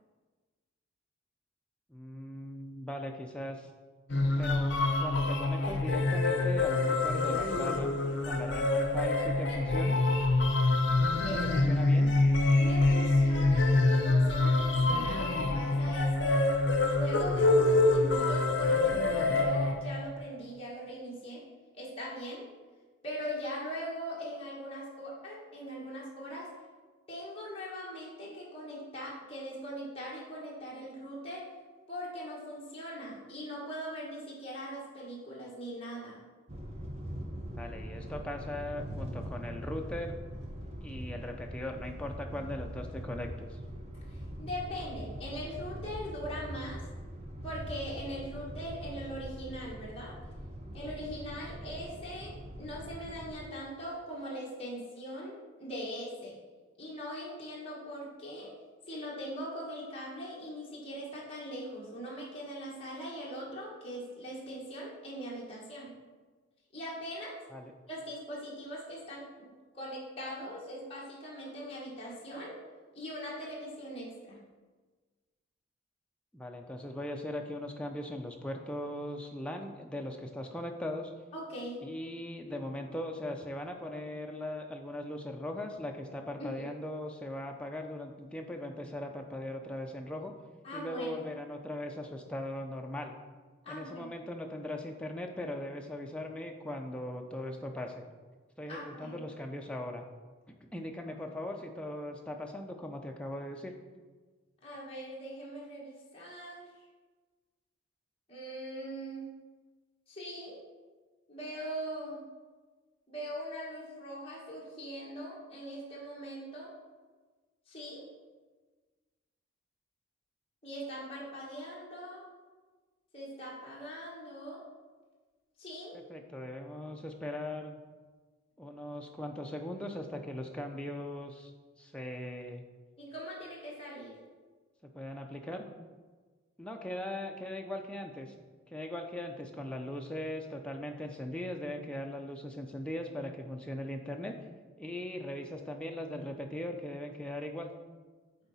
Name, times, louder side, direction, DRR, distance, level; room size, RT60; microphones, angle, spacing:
voice 1, 1.9-3.7 4.4-8.0 8.2-10.0 11.4-12.2 37.5-40.1 40.8-43.6 67.5-67.7 76.3-81.1 81.8-90.3 90.7-93.1 93.7-98.0 98.6-100.1 100.7-103.7 125.9-127.8 128.6-131.5 131.8-132.6 134.8-135.7 136.6-138.3 138.7-144.3 144.8-147.7, left 1 dB, 5° left, 2 dB, 0.5 m, -39 dB
sound 1, 4.1-20.1, left 2 dB, 60° left, 0.8 m, -26 dB
voice 2, 11.2-11.9 12.6-16.5 16.9-21.4 21.7-22.4 23.0-26.5 27.1-31.5 31.9-36.2 44.1-46.8 47.4-50.2 50.7-56.3 56.8-58.5 58.9-65.9 66.7-67.3 67.9-72.6 72.9-74.4 81.3-81.9 86.4-86.6 90.6-91.2 93.6-94.1 98.7-99.2 104.6-106.6 108.3-109.3 110.1-110.6 111.3-112.2 113.1-116.7 117.7-118.0 120.6-122.3 123.1-124.6 125.6-125.9 133.0-134.1, equal, 30° left, -6 dB, 1.5 m, -41 dB
sound 2, 36.5-53.4, equal, 30° right, 0.7 m, -42 dB
8.2 x 4.0 x 4.1 m, 1.4 s
head